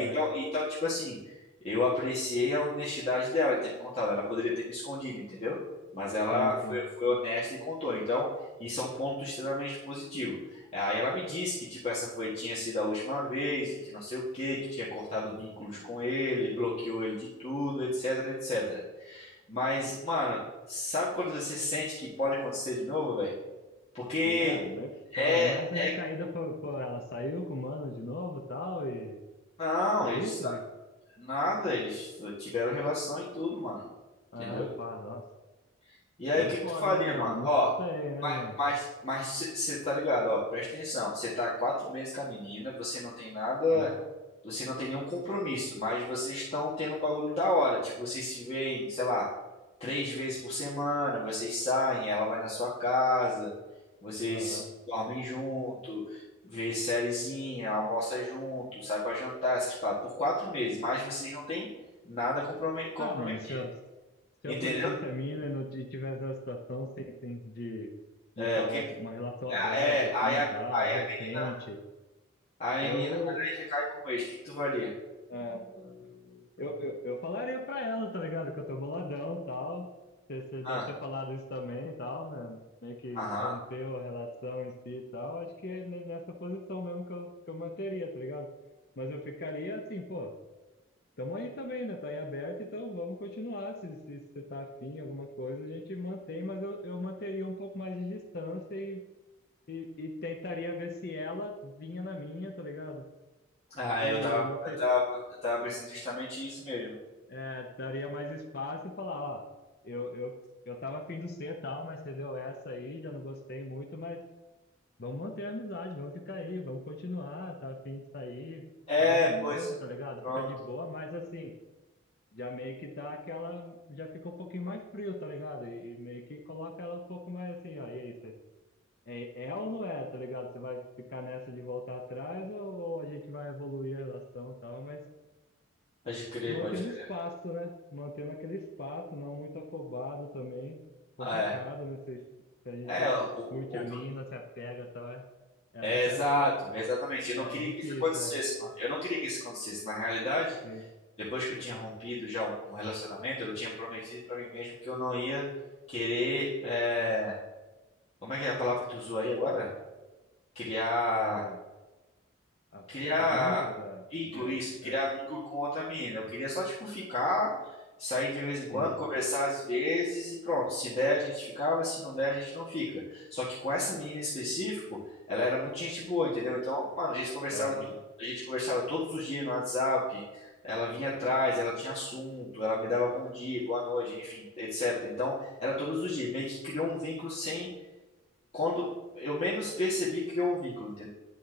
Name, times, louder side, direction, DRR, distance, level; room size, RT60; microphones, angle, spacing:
voice 1, 0.0-1.3 1.6-5.6 5.9-8.3 8.6-20.4 20.7-23.3 23.9-24.6 25.1-25.9 29.6-30.6 31.2-33.8 34.4-34.7 36.2-37.7 38.2-43.9 44.4-49.3 49.8-53.5 54.0-54.6 54.9-61.7 62.0-63.6 64.5-64.9 68.4-68.8 69.5-71.5 72.6-74.9 80.6-80.8 83.1-83.5 103.7-106.9 118.9-119.7 120.2-120.5 136.0-137.0 141.2-141.5 142.8-144.0 145.8-150.6 151.2-155.4 155.9-157.4 158.2-159.7 160.5-161.4 162.9-163.6 164.1-167.5 168.0-175.0 175.3-177.7 178.2-187.7 188.5-191.1, left 2 dB, 30° left, -8 dB, 1.5 m, -31 dB
voice 2, 6.3-6.8 15.7-16.1 24.2-29.2 30.0-30.6 34.3-35.2 36.4-37.5 37.8-38.6 43.7-43.9 54.3-54.7 63.0-63.8 64.4-67.9 68.4-71.8 72.8-73.4 75.3-79.9 80.3-88.5 89.0-90.3 91.2-99.0 99.7-103.1 104.0-104.8 107.3-109.5 109.8-110.4 110.7-114.2 115.0-118.7 119.0-121.5 122.3-128.3 129.1-130.8 131.1-135.0 136.5-140.8 141.2-142.2 142.6-143.2 143.5-145.2 145.7-146.2 147.3-148.3 150.6-150.8 161.1-161.6 162.7-162.9 163.3-164.0 164.3-165.0 168.7-168.9 177.5-177.9, left 2 dB, 50° left, 3 dB, 0.7 m, -38 dB
11.0 x 4.2 x 3.8 m, 1.1 s
head